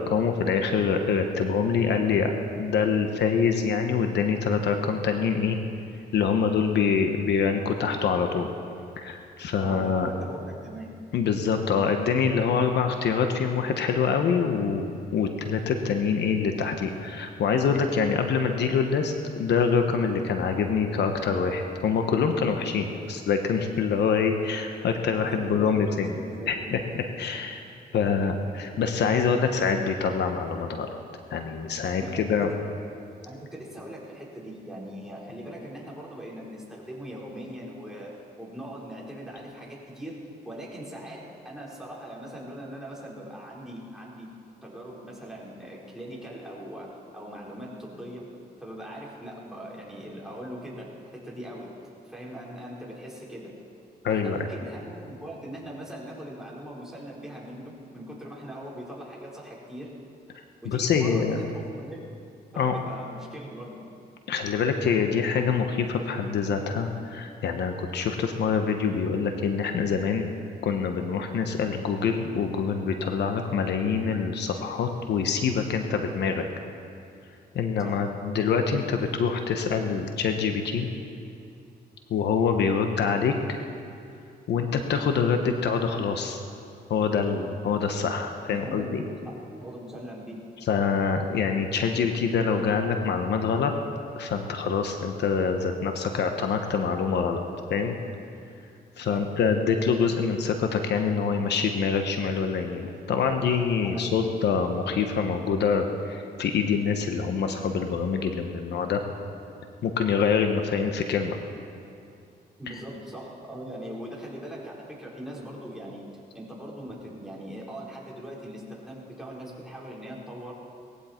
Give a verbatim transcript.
أرقام وفي الآخر رتبهم لي، قال لي ده الفايز يعني، واداني تلات أرقام تانيين إيه اللي هم دول بي بيرانكوا تحته على طول. ف بالظبط اه اداني اللي هو أربع اختيارات فيهم واحد حلو قوي و... والتلاتة التانيين إيه اللي تحتيه. وعايز أقول لك يعني قبل ما اديله الليست ده الرقم اللي كان عاجبني كأكتر واحد، هما كلهم كانوا وحشين بس ده كان اللي هو إيه أكتر واحد بروميسنج. ف... بس عايز اقول لك ساعات بيطلع معلومات غلط يعني ساعات كده. انا كنت لسه هقول لك في الحته دي، يعني خلي بالك ان احنا برضه بقينا بنستخدمه يوميا و- وبنقعد نعتمد عليه في حاجات كتير، ولكن ساعات انا الصراحه يعني مثلا لولا ان انا مثلا ببقى عندي عندي تجارب مثلا كلينيكال او او معلومات طبيه، فببقى عارف لا ب- يعني اقول له كده الحته دي اوت، فاهم؟ أن- انت بتحس كده. احنا ايوه ممكن ايوه نقلل من وقت ان احنا مثلا ناخد المعلومه مسلم بيها منه من كتر ما احنا هو بيطلع حاجات صح كتير، وتيجي في بصي. مره تلاقي الاوفر منه، اه فبتبقى مشكله برضه. خلي بالك هي دي حاجة مخيفة في حد ذاتها. يعني أنا كنت شفت في مرة فيديو بيقول لك إن إحنا زمان كنا بنروح نسأل جوجل وجوجل بيطلع لك ملايين الصفحات ويسيبك أنت بدماغك، إنما دلوقتي أنت بتروح تسأل تشات جي بي تي وهو بيرد عليك وأنت بتاخد الرد بتاعه ده خلاص، هو ده ال... هو ده الصح، فاهم هو ده قصدي؟ صح، هو مسلم بيه. ف يعني تشات جي بي تي ده لو جعل لك معلومات غلط فانت خلاص انت ذات نفسك اعتنقت معلومة غلط، فاهم؟ فانت اديت له جزء من ثقتك يعني ان هو يمشي دماغك شمال ولا يمين. طبعا دي انا سلطة مخيفة موجودة في ايد الناس اللي هم اصحاب البرامج اللي من النوع ده، ممكن يغير المفاهيم في كلمة. بالظبط صح، اه يعني وده خلي بالك على فكره في ناس برضو، يعني انت برضو ما ت... يعني اه لحد دلوقتي الاستخدام بتاعه الناس بتحاول ان هي تطور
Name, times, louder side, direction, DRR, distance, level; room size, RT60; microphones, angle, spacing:
voice 1, 0.0-2.3 2.6-5.6 6.1-8.5 9.0-10.1 11.1-26.1 26.5-27.6 27.9-30.9 31.3-32.5 54.0-54.5 60.7-61.4 62.6-62.7 64.3-70.3 70.6-76.4 77.5-80.9 82.1-83.3 84.5-86.4 86.9-89.0 90.7-93.7 94.2-97.4 97.7-98.0 99.0-109.0 109.8-111.4, left 6 dB, 80° left, 5 dB, 1.2 m, -25 dB
voice 2, 9.6-10.9 25.2-26.8 32.0-32.6 33.2-44.3 44.6-48.3 48.6-51.7 52.0-53.5 54.1-59.9 60.6-62.1 62.5-63.8 77.8-78.0 88.5-90.5 99.0-99.3 103.8-104.1 112.6-116.0 116.3-120.5, equal, 5° right, -5 dB, 4.4 m, -40 dB
19.0 x 15.5 x 4.5 m, 2.5 s
cardioid pair, 85°, 17 cm